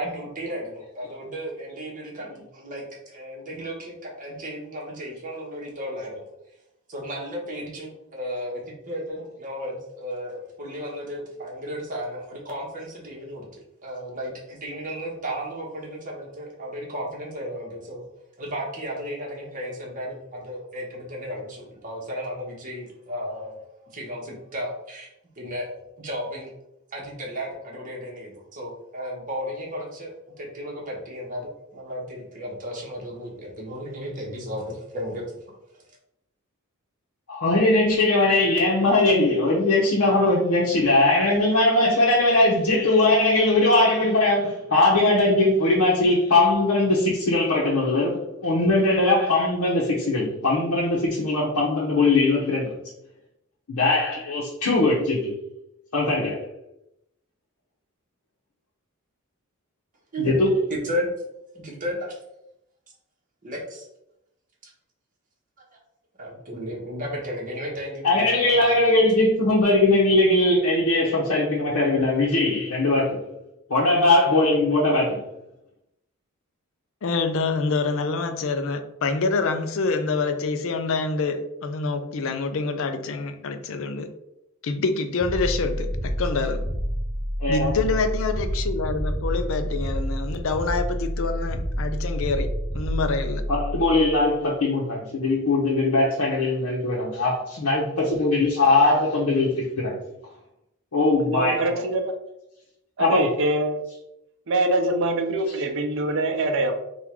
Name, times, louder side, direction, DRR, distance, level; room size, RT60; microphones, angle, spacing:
voice 1, 0.0-6.2 6.9-13.5 13.8-18.0 18.4-23.6 23.9-25.1 25.4-25.7 26.0-26.5 26.9-30.1 30.4-35.2 60.1-60.3 60.7-61.1 61.5-62.2 63.4-63.8 66.2-68.8, equal, 35° right, -3 dB, 1.3 m, -34 dB
voice 2, 37.3-52.7 53.7-55.3 55.9-56.4 60.2-60.5 68.0-73.2 73.7-75.2 87.4-87.8 93.5-100.0 100.9-101.8 103.0-103.3, left 2 dB, 90° left, -6 dB, 0.9 m, -20 dB
voice 3, 77.0-84.1 84.6-86.7 87.5-93.4, left 4 dB, 65° left, 9 dB, 0.5 m, -26 dB
sound 1, 85.2-94.3, equal, 10° right, 0.7 m, -28 dB
voice 4, 101.3-102.1 103.0-103.8 104.5-106.7, right 2 dB, 60° right, 4 dB, 0.6 m, -24 dB
3.7 x 2.5 x 4.4 m, 0.84 s
head